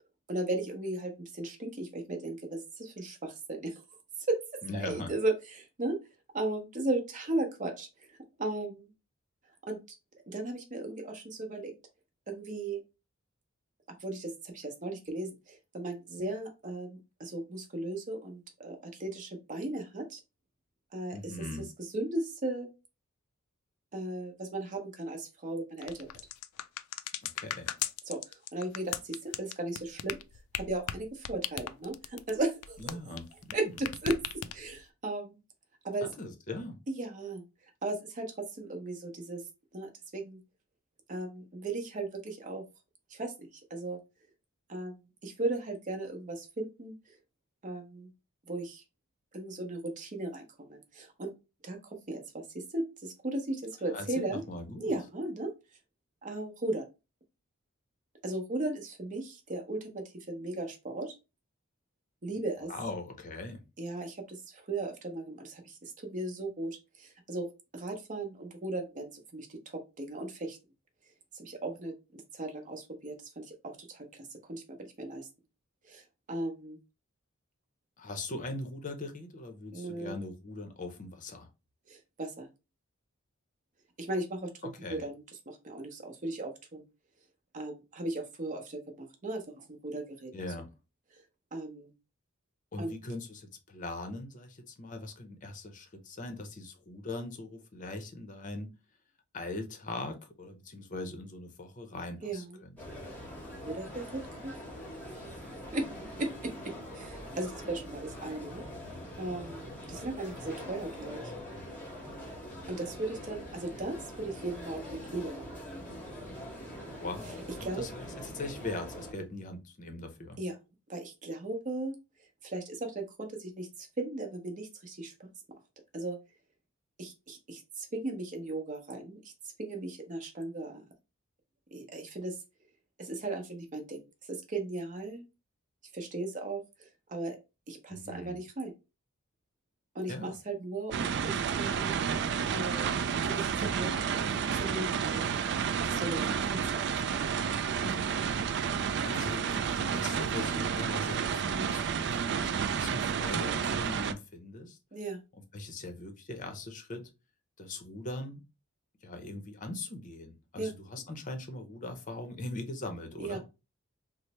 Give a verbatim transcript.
Und dann werde ich irgendwie halt 'n bisschen stinkig, weil ich mir denke: „Was ist das für 'n Schwachsinn?“ Ja, das ist echt, Ja. also, ne? Aber das ist ja totaler Quatsch. Ähm, und dann habe ich mir irgendwie auch schon so überlegt, irgendwie obwohl ich das das habe ich erst neulich gelesen, wenn man sehr, ähm, also, muskulöse und, äh, athletische Beine hat, äh, ist es das Mhm. Gesündeste äh, was man haben kann als Frau, wenn man älter wird. Okay. So, und dann habe ich mir gedacht: „Siehst du, das ist gar nicht so schlimm, hat ja auch einige Vorteile“, ne? Also, Ja, mhm. das ist ähm, aber es Hat es, ja. ja, aber es ist halt trotzdem irgendwie so dieses ne, deswegen, ähm, will ich halt wirklich auch ich weiß nicht, also, ähm, ich würde halt gerne irgendwas finden, ähm, wo ich in so 'ne Routine reinkomme. Und da kommt mir jetzt was, siehst du? Das ist gut, dass ich das so Erzähl erzähle. doch mal, Ja, gut. ne? Äh, Rudern. Also, Rudern ist für mich der ultimative Megasport. Liebe es. Wow, okay. Ja, ich habe das früher öfter mal gemacht. Das habe ich das tut mir so gut. Also, Radfahren und Rudern wären so für mich die Top-Dinger und Fechten. Das habe ich auch 'ne 'ne Zeit lang ausprobiert. Das fand ich auch total klasse, konnte ich mir aber nicht mehr leisten. Ähm Hast du ein Rudergerät oder würdest du Nö. gerne rudern aufm Wasser? Wasser. Ich meine, ich mache auch Okay. Trockenrudern, das macht mir auch nix aus, würde ich auch tun. Ähm, habe ich auch früher öfter gemacht, ne, einfach aufm Rudergerät und so. Ja. Ähm, Und und wie könntest du's jetzt planen, sage ich jetzt mal? Was könnte 'n erster Schritt sein, dass dieses Rudern so vielleicht in deinen Alltag oder beziehungsweise in so 'ne Woche Ja. reinpassen könnte? Rudergerät kaufen? Also, das wäre schon mal das eine. Ähm, die sind ja gar nicht mal so teuer, glaube ich. Und das würde ich dann also, das würde ich jeden Morgen mit Liebe machen. Wow, Ich und das glaube ist es tatsächlich wert, das Geld in die Hand zu nehmen dafür? Ja, weil ich glaube vielleicht ist auch der Grund, dass ich nichts finde, weil mir nichts richtig Spaß macht. Also, ich ich ich zwinge mich in Yoga rein. Ich zwinge mich in Ashtanga. I ich finde es es ist halt einfach nicht mein Ding. Es ist genial, ich verstehe es auch, aber ich passe da einfach Mhm. nicht rein. Und ich mache Ja. es halt nur, um irgendwie, äh, Gewicht zu halten, zu nebenbei. So Tanzen. Also, hast du welche Yoga-Sachen für für mich, die 'n bisschen Freude empfindest? Ja. Und vielleicht ist ja wirklich der erste Schritt, das Rudern, ja, irgendwie anzugehen. Also, Ja. du hast anscheinend schon mal Rudererfahrung irgendwie gesammelt, Ja. oder?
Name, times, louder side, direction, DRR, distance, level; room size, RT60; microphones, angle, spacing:
voice 1, 0.3-3.8 4.3-4.4 4.7-6.0 6.3-8.9 9.6-10.0 10.3-11.7 12.3-12.8 13.9-20.2 20.9-21.7 21.9-22.7 23.9-26.1 28.1-30.2 30.5-33.0 33.5-35.4 35.8-36.1 36.9-37.4 37.8-39.4 39.7-40.4 41.1-42.6 43.1-44.0 44.7-46.9 47.6-48.1 48.5-48.8 49.3-51.3 51.6-54.4 54.8-55.5 56.2-56.9 58.2-61.1 62.2-62.7 63.8-67.5 67.7-70.6 71.3-75.3 75.8-76.8 79.7-80.1 81.9-82.5 84.0-84.5 84.9-86.8 87.5-90.3 91.5-91.9 92.8-93.0 102.2-102.6 103.7-104.5 105.7-105.9 106.2-108.6 109.2-111.3 112.7-115.4 117.6-117.8 120.4-120.5 120.9-122.0 122.4-125.3 125.9-126.2 127.0-129.3 129.6-130.8 131.7-132.4 133.0-134.0 134.3-135.3 135.9-137.4 137.7-138.7 139.9-141.9 142.5-145.3 145.8-146.8 147.2-147.3 151.5-151.8 154.9-155.2 160.6-160.7 163.2-163.4, right 2 dB, 35° right, 3 dB, 0.8 m, -37 dB
voice 2, 4.6-5.1 21.1-21.7 27.2-27.7 32.8-33.7 36.0-36.8 53.8-55.0 62.7-63.6 78.0-81.5 84.6-85.1 90.3-90.7 92.7-98.7 99.3-103.0 117.0-120.4 137.9-138.4 140.1-140.3 147.8-148.2 148.9-154.8 155.5-157.1 157.6-158.4 159.0-163.4, left 2 dB, 35° left, 6 dB, 0.6 m, -41 dB
sound 1, 25.8-33.5 33.8-34.8, left 11 dB, 90° left, 0.3 m, -37 dB
sound 2, 102.8-119.1, equal, 10° left, 0.9 m, -43 dB
rain caravan, 140.9-154.1, right 7 dB, 55° right, 0.3 m, -31 dB
3.1 x 2.0 x 4.1 m, 0.27 s
head